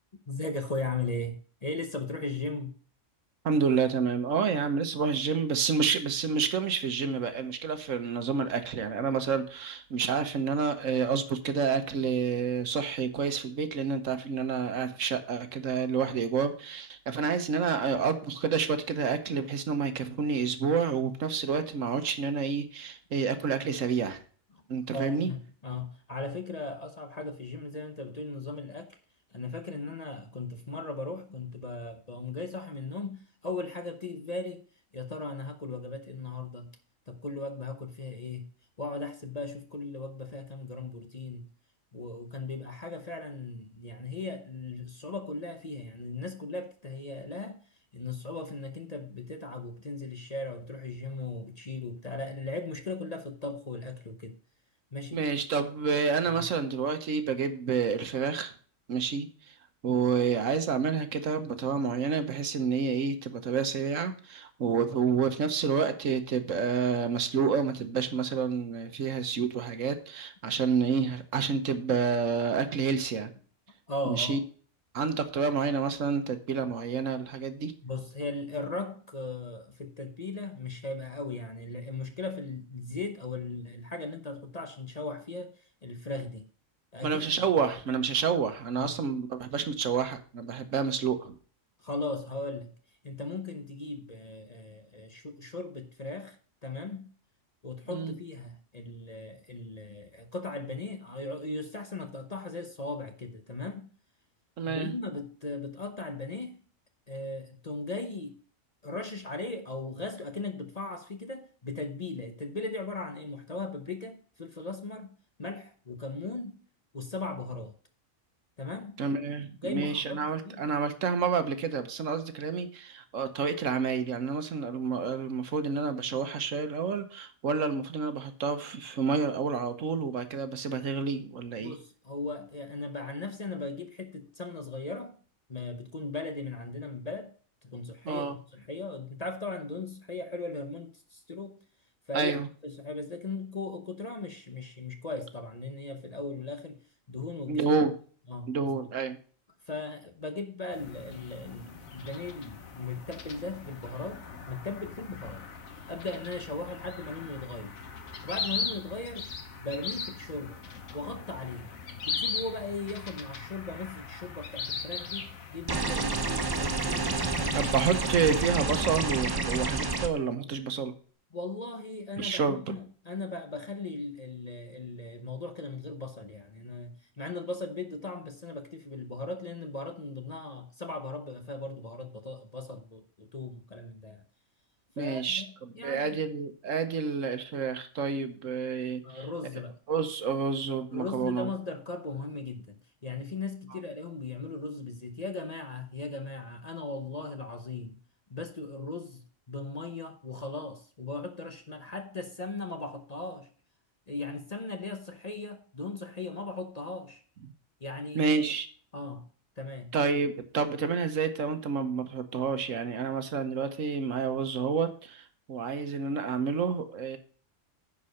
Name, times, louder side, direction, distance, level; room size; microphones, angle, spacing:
voice 1, 0.3-2.8 24.9-29.0 29.3-34.6 34.9-36.7 37.1-38.5 38.8-41.5 41.9-47.6 47.9-54.4 54.9-55.2 56.3-56.4 73.9-74.4 77.8-86.5 86.9-87.2 88.8-89.0 91.8-92.7 93.0-96.4 96.6-97.1 97.6-103.9 104.7-106.6 107.1-108.4 108.8-116.6 116.9-117.8 118.6-119.0 119.6-120.6 131.6-135.1 135.5-137.3 137.6-141.6 142.1-142.4 142.6-146.8 147.1-147.7 148.3-148.7 149.6-155.5 155.9-157.8 158.2-159.3 159.6-160.6 160.9-161.7 162.0-167.7 171.3-184.2 185.0-185.5 185.7-186.2 189.0-189.7 190.7-198.0 198.3-203.5 204.1-207.2 207.8-208.2 208.9-209.3 209.6-209.9, left 3 dB, 35° left, 0.8 m, -38 dB
voice 2, 3.4-24.2 24.7-25.3 55.1-58.5 58.9-59.5 59.8-73.3 74.0-74.4 74.9-77.7 87.0-91.3 97.9-98.1 104.6-104.9 119.0-131.7 138.0-138.4 142.1-142.5 147.5-147.9 148.5-149.2 167.5-170.9 172.2-172.7 185.0-185.4 185.8-189.3 189.9-191.5 208.1-208.7 209.9-217.2, right 6 dB, 70° right, 1.3 m, -29 dB
sound 1, 150.7-168.5, left 5 dB, 90° left, 1.5 m, -39 dB
sound 2, 165.7-170.1, right 3 dB, 30° right, 0.4 m, -29 dB
9.9 x 4.7 x 6.3 m
omnidirectional pair, 1.4 m